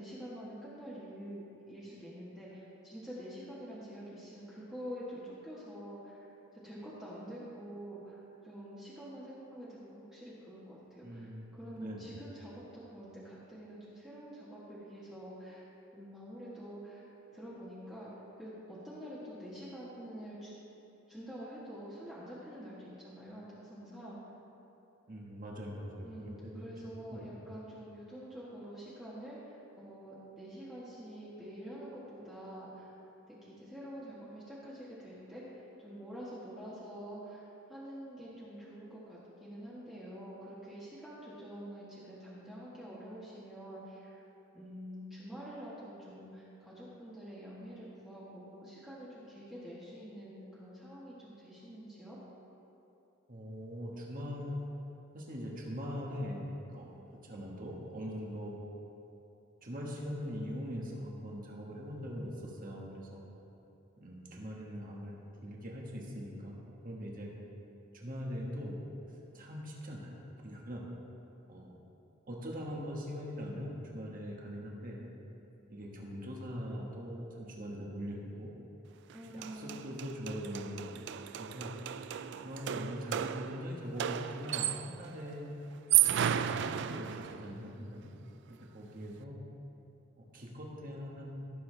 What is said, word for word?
네 시간 만에 끝날 일일 수도 있는데 진짜 네 시간이란 제약이 있으면 그거에 좀 쫓겨서 이제 될 것도 안 되고 좀 시간만 생각하게 되는 건 확실히 그런 것 같아요. 음 그럼 지금 네네. 작업도 그럴 때 가뜩이나 좀 새로운 작업을 위해서 음 아무래도 들어보니까 그 어떤 날은 또 네 시간을 주 준다고 해도 손에 안 잡히는 날도 있잖아요, 특성상. 음 맞아요, 맞아요. 그럴 음 때도 있죠. 그래서 음. 약간 좀 유동적으로 시간을 어 네 시간씩 매일 하는 것보다 특히 이제 새로운 작업을 시작하시게 될 때 좀 몰아서, 몰아서 하는 게 좀 좋을 것 같기는 한데요. 그렇게 시간 조정을 지금 당장 하기 어려우시면 음 주말이라도 좀 가족분들의 양해를 구하 보고 시간을 좀 길게 낼 수 있는 그런 상황이 좀 되시는지요? 어 주말 사실 이제 주말에 어 그렇지 않아도 어느 정도 주말 시간을 이용해서 한번 작업을 해본 적은 있었어요. 그래서 음 주말에는 아무래도 길게 할 수 있으니까. 그런데 이제 주말에도 참 쉽지 않아요. 왜냐면 어 어쩌다 한번 시간이 나면 주말에 가긴 한데 이게 경조사도 참 주말에는 몰려 있고 음. 약속들도 주말에 몰려 있고 그래서 주말에 이런 작업을 해 보고 싶지만 한 달에 한 세 번 정도 이렇게 잡았나 보네요. 근데 거기에서 어 기껏해야 한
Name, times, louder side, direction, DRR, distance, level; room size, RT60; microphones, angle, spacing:
voice 1, 0.0-15.6 15.9-17.0 17.3-18.1 18.4-20.5 21.1-24.2 26.0-33.0 33.3-44.2 44.5-52.2 79.1-79.8, equal, ahead, -9 dB, 1.4 m, -47 dB
voice 2, 11.0-11.4 11.7-12.2 25.1-26.6 27.1-27.2 53.3-54.6 55.1-56.4 56.7-57.0 57.2-58.5 59.6-63.2 64.0-65.1 65.4-66.6 66.8-67.3 67.9-68.8 69.3-70.8 71.5-71.7 72.3-75.0 75.7-78.5 79.3-81.1 81.4-81.7 82.4-85.5 86.1-88.1 88.5-89.4 90.2-91.4, equal, 40° right, -2 dB, 1.6 m, -42 dB
sound 1, 79.1-79.2 79.4-85.1 85.7-87.5, right 11 dB, 55° right, 0.3 m, -33 dB
15.5 x 6.9 x 3.3 m, 2.9 s
head